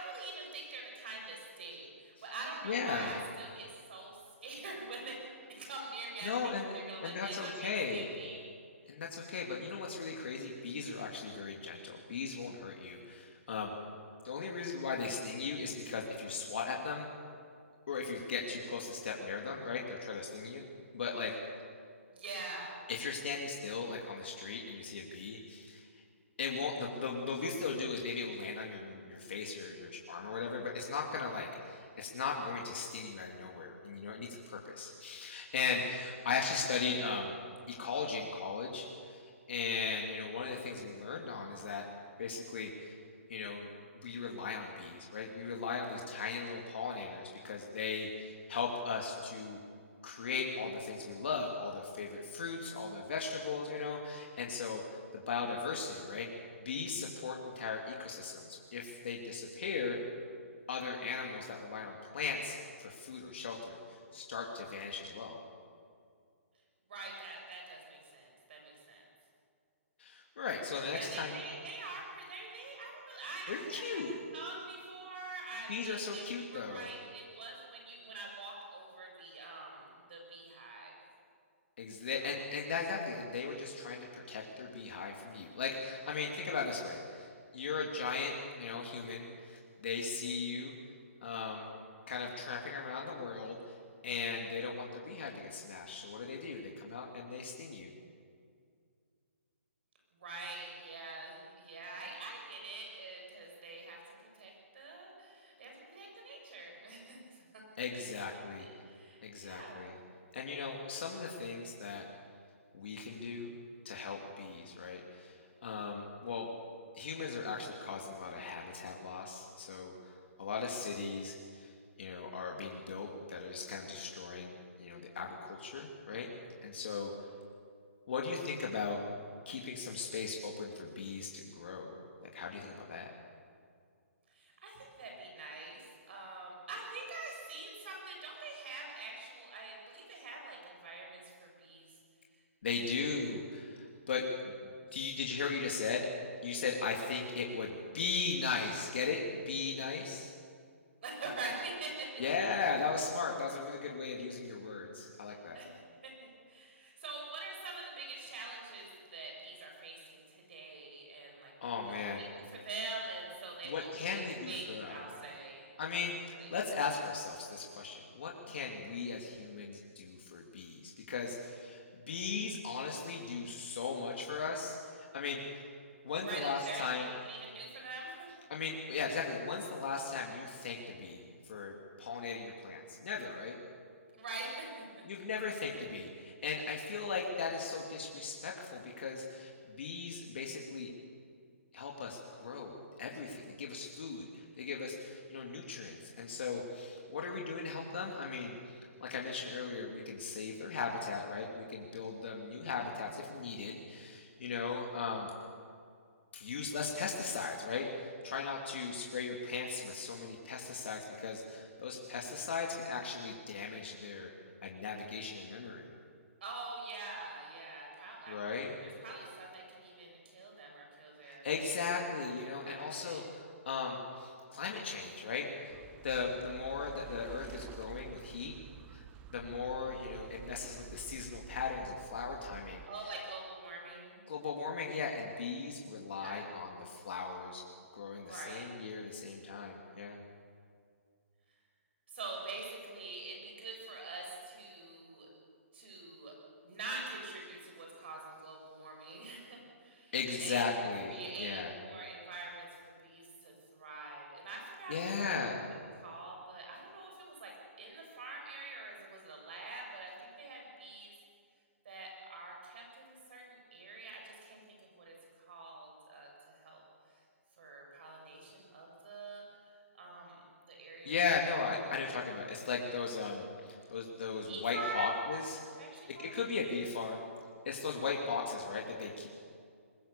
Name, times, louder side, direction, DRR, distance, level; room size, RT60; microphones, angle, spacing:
voice 1, 0.0-4.2 4.4-5.2 5.5-8.4 22.1-22.8 66.9-69.0 70.9-74.0 74.3-76.2 76.5-80.9 82.1-82.3 100.1-104.0 104.4-107.6 108.3-110.0 134.3-141.9 151.0-152.1 155.5-155.8 156.0-156.1 156.5-161.5 161.8-166.0 166.4-166.5 176.2-178.3 184.1-184.9 216.4-221.5 222.4-223.2 232.9-234.2 235.8-236.4 238.2-238.6 242.1-245.3 245.7-246.3 246.6-250.1 250.4-250.7 251.1-255.3 256.0-257.5 257.8-261.1 261.8-266.8 267.6-269.4 269.9-270.4 270.7-271.1 274.4-275.2 275.7-276.3, right 3 dB, 50° right, 0 dB, 6.8 m, -45 dB
voice 2, 2.6-3.2 6.2-6.7 7.0-8.1 8.9-13.8 14.2-17.1 17.9-20.7 20.9-21.4 22.9-25.9 26.4-37.3 37.7-41.9 42.2-43.0 43.3-43.7 44.0-49.6 50.0-56.3 56.6-60.0 60.7-65.4 70.0-71.4 73.5-74.1 75.7-76.9 81.8-90.7 91.2-91.7 92.1-93.8 94.0-97.9 107.8-108.7 109.2-110.0 110.3-112.1 112.7-113.6 113.8-116.5 116.9-121.7 122.0-126.3 126.6-127.1 128.1-129.0 129.5-131.9 132.2-133.1 142.6-144.5 144.9-146.1 146.4-150.3 152.2-155.6 161.6-162.2 163.6-165.0 165.8-175.4 176.0-177.1 178.5-183.6 185.0-190.9 191.7-205.3 206.3-214.3 214.6-215.9 218.3-218.7 221.2-225.8 226.0-228.6 228.9-229.0 229.3-232.9 234.3-237.6 237.9-240.2 250.1-251.7 254.9-255.7 271.0-275.6 276.1-277.2 277.6-279.3, left 5 dB, 50° left, -1 dB, 2.9 m, -37 dB
sound 1, 225.7-232.9, right 10 dB, 15° right, 0.5 m, -50 dB
23.5 x 22.0 x 7.0 m, 2.3 s
hypercardioid pair, 165°, 8 cm